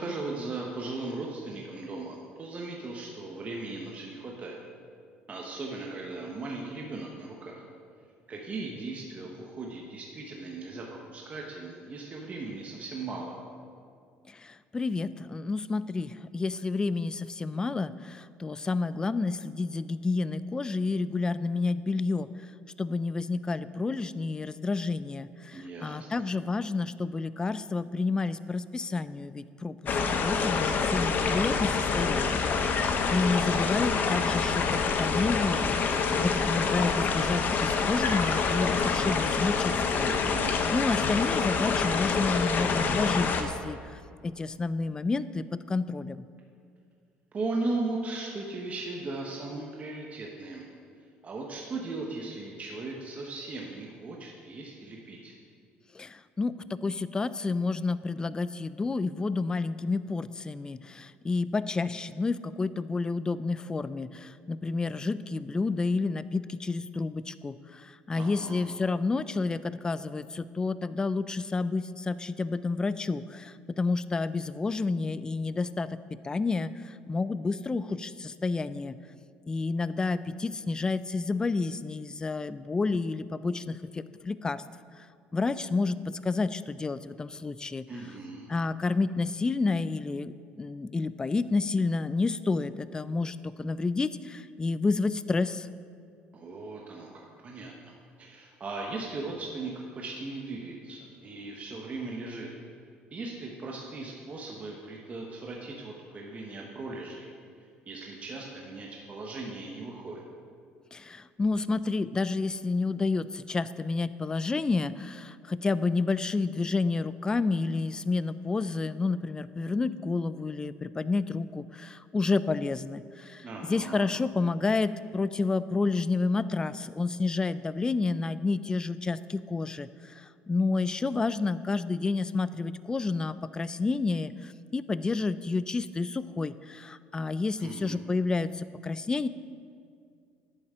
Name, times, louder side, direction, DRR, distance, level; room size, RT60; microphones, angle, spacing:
voice 1, 0.0-4.6 5.3-7.6 8.3-13.4 25.5-26.2 40.0-40.6 47.3-50.7 51.2-55.3 68.1-68.7 87.9-88.5 96.3-102.5 103.1-107.3 107.9-110.2 123.4-124.1 137.6-138.0, right 3 dB, 35° right, -1 dB, 1.1 m, -38 dB
voice 2, 14.3-22.3 22.8-29.8 30.1-35.8 36.2-40.1 40.7-46.2 55.9-75.9 76.2-79.0 79.5-84.6 85.3-87.9 88.5-95.7 110.9-139.3, left 3 dB, 20° left, 15 dB, 0.3 m, -30 dB
sound 1, 29.9-43.4, left 5 dB, 45° left, 0.9 m, -27 dB
11.0 x 8.8 x 3.7 m, 2.3 s
cardioid pair, 100°, 4 cm